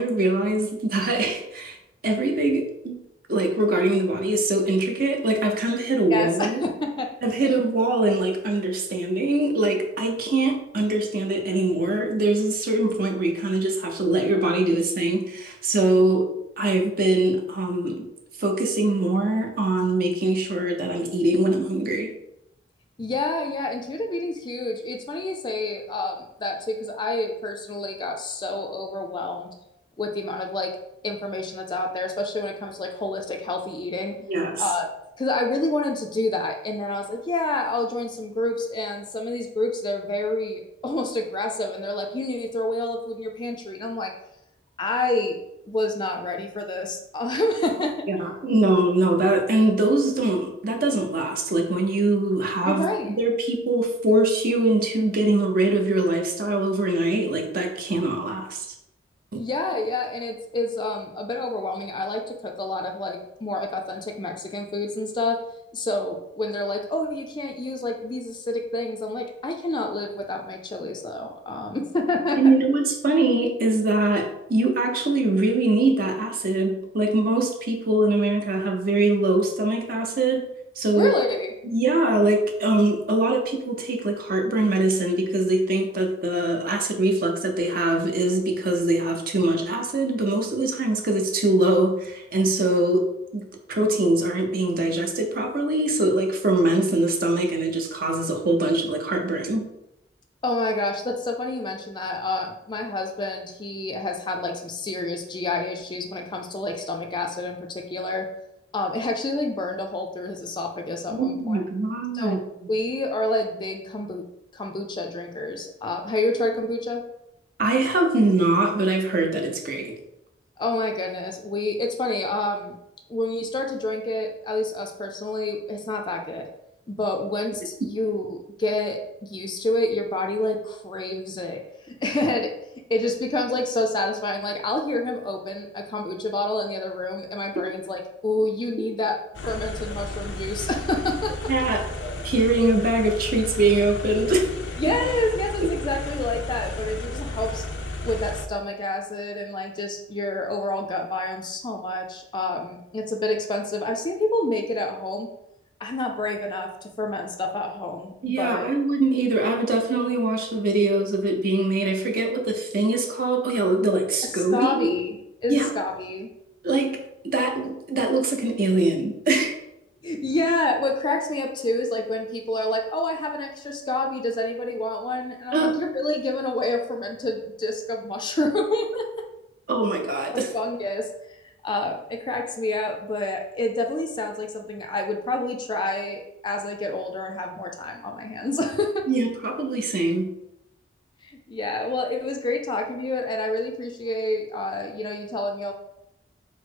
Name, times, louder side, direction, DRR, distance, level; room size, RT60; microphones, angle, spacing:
voice 1, 0.0-1.8 2.0-3.0 3.3-6.6 7.2-16.3 16.6-18.1 18.4-22.1 34.3-34.6 48.1-52.9 53.2-58.7 59.3-59.4 72.3-80.4 80.8-81.2 81.6-93.0 93.3-99.6 111.1-112.4 117.6-119.9 141.5-141.9 142.2-144.5 158.2-164.9 165.5-165.7 166.6-169.6 175.5-175.8 179.7-180.5 189.1-190.3, right 2 dB, 55° right, 3 dB, 0.7 m, -23 dB
voice 2, 6.1-7.1 7.4-7.6 23.0-29.5 30.0-30.7 31.0-34.2 34.6-34.9 35.2-44.1 44.8-45.4 45.7-48.1 52.7-53.2 59.4-65.4 65.7-72.4 81.0-81.5 100.4-108.3 108.7-111.6 112.1-112.4 112.7-114.2 114.5-117.0 120.6-122.7 123.1-126.5 126.9-131.6 131.9-132.5 132.9-139.2 139.5-141.3 144.8-147.6 148.0-155.3 155.8-158.7 163.9-164.0 164.3-166.3 170.0-179.1 180.5-181.1 181.6-189.1 191.2-195.7, left 2 dB, 25° left, 4 dB, 0.4 m, -28 dB
sound 1, 139.3-148.5, left 2 dB, 80° left, 0.5 m, -33 dB
4.2 x 2.0 x 4.5 m, 0.84 s
head